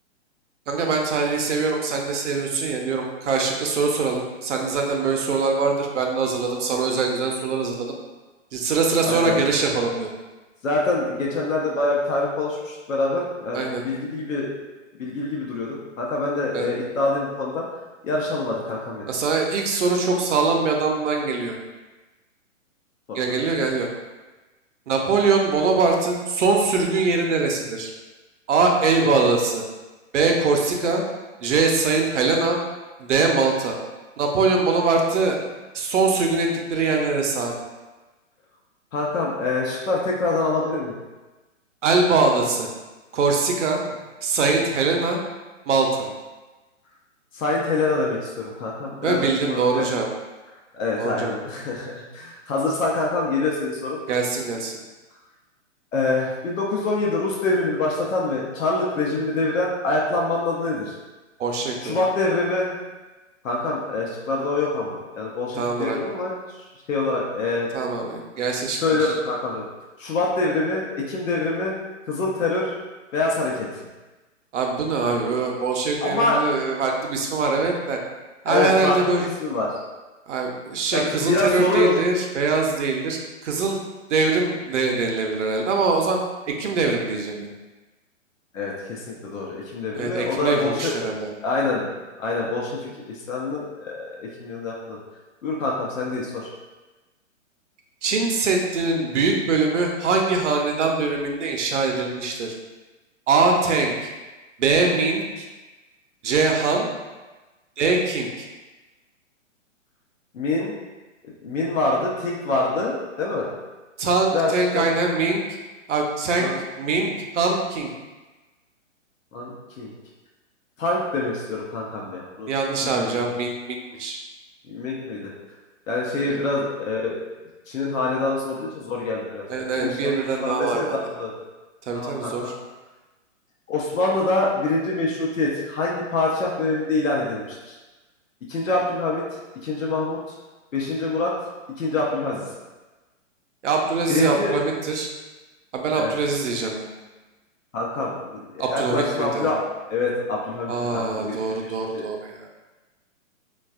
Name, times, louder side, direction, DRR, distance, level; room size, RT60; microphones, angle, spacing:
voice 1, 0.7-7.9 8.5-10.1 13.5-13.8 16.5-16.7 19.1-21.6 23.1-23.9 24.9-27.9 28.5-29.6 30.1-31.0 31.4-32.6 33.0-33.8 34.2-35.4 35.7-37.6 41.8-42.7 43.1-43.8 44.2-45.2 45.7-46.1 49.0-50.1 51.0-51.3 54.1-54.7 61.4-62.0 65.6-66.0 67.7-69.1 74.5-78.0 78.4-79.3 80.3-83.8 84.1-86.2 86.5-87.5 89.9-91.3 98.0-102.5 103.3-103.9 104.6-105.5 106.2-106.9 107.8-108.5 114.0-115.4 115.9-116.5 116.8-117.9 122.5-124.2 126.3-126.4 129.5-131.0 131.9-132.4 143.6-145.1 145.7-146.9 148.6-149.5 150.7-152.5, right 4 dB, 65° right, 2 dB, 0.6 m, -22 dB
voice 2, 9.0-9.5 10.6-14.5 15.0-17.6 18.0-19.1 23.1-23.4 38.9-40.9 47.3-49.9 50.7-54.0 55.9-61.0 61.8-62.7 63.4-67.7 68.7-69.6 70.0-71.8 72.0-72.7 73.1-73.7 76.0-76.4 78.5-79.7 80.9-82.0 88.5-91.0 91.4-91.9 92.2-95.0 95.4-96.5 110.3-110.8 111.4-113.5 114.3-114.9 116.4-116.6 117.0-117.1 119.3-119.9 120.8-122.5 122.8-123.2 124.7-125.3 125.9-127.2 127.7-131.3 131.9-132.5 133.7-137.8 138.5-139.2 139.6-140.4 140.7-141.3 141.8-142.5 144.1-144.5 146.0-146.1 147.7-149.6 149.8-151.5 151.9-152.0, left 3 dB, 80° left, -3 dB, 0.7 m, -25 dB
3.2 x 2.3 x 2.3 m, 1.2 s
figure-of-eight pair, 125°, 39 cm